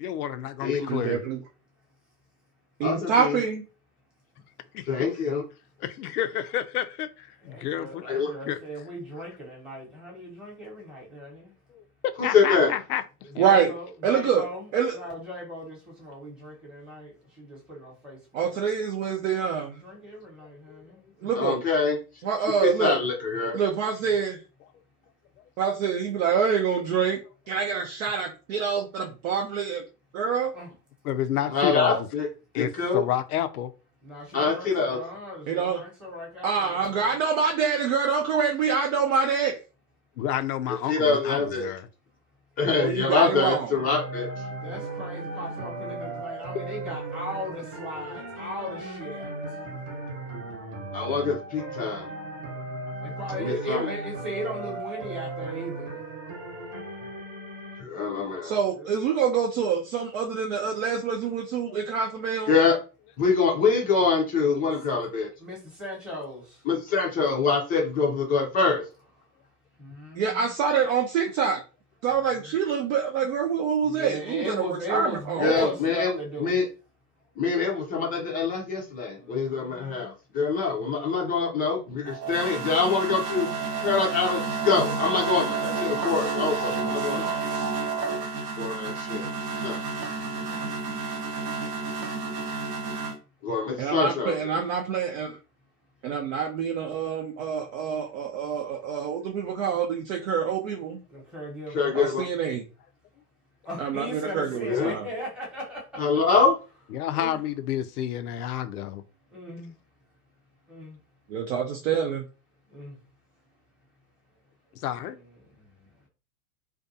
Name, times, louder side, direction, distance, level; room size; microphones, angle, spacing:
voice 1, 0.0-1.2 4.7-5.2 5.8-8.0 8.5-8.6 11.7-11.8 12.2-13.0 13.3-13.5 20.7-20.8 31.0-32.1 32.5-33.7 40.2-41.9 58.1-58.2 61.7-61.8 106.9-109.0 114.7-115.2, left 11 dB, 70° left, 0.5 m, -30 dB
voice 2, 0.9-1.4 2.8-3.6 13.4-13.7 14.0-14.4 14.7-14.9 18.3-19.8 21.2-21.6 22.2-23.0 23.5-24.4 25.6-27.2 27.5-29.8 30.1-30.5 35.5-35.8 36.4-39.6 42.7-43.7 58.4-62.5 70.1-71.6 72.0-75.5 93.8-95.4 96.0-101.0 101.9-102.6 103.8-105.0 111.3-112.2, right 7 dB, 55° right, 0.6 m, -26 dB
voice 3, 2.8-3.4 4.9-5.4 8.0-8.3 12.3-12.7 21.4-22.0 22.6-23.6 31.5-32.3 32.6-33.0 34.3-35.0 40.9-41.7 42.6-44.3 50.9-52.1 53.4-53.9 57.8-58.6 62.5-62.8 63.2-65.3 66.7-68.8 75.4-76.1 76.4-76.6 77.4-83.5 83.8-84.4 84.6-87.3 88.6-89.3 89.6-89.8 93.4-94.5 101.7-102.2 104.7-104.9 106.0-106.5, left 5 dB, 20° left, 0.5 m, -24 dB
voice 4, 7.4-11.5 13.2-18.5 19.6-21.3 30.5-30.7 34.0-37.1 44.6-49.7 53.0-56.0 58.7-58.9 65.4-66.6 69.2-69.5 69.8-70.5 72.1-72.5 73.8-76.6 79.1-80.1 86.5-88.2 89.9-90.8 101.1-102.3 103.6-106.0 107.1-107.4 109.3-109.8 110.7-111.0 112.7-113.0 115.0-116.0, equal, ahead, 0.9 m, -38 dB
sound 1, 43.8-57.8, right 2 dB, 30° right, 0.9 m, -36 dB
sound 2, 82.1-93.2, right 4 dB, 80° right, 0.8 m, -30 dB
2.5 x 2.3 x 2.6 m
hypercardioid pair, 115°, 47 cm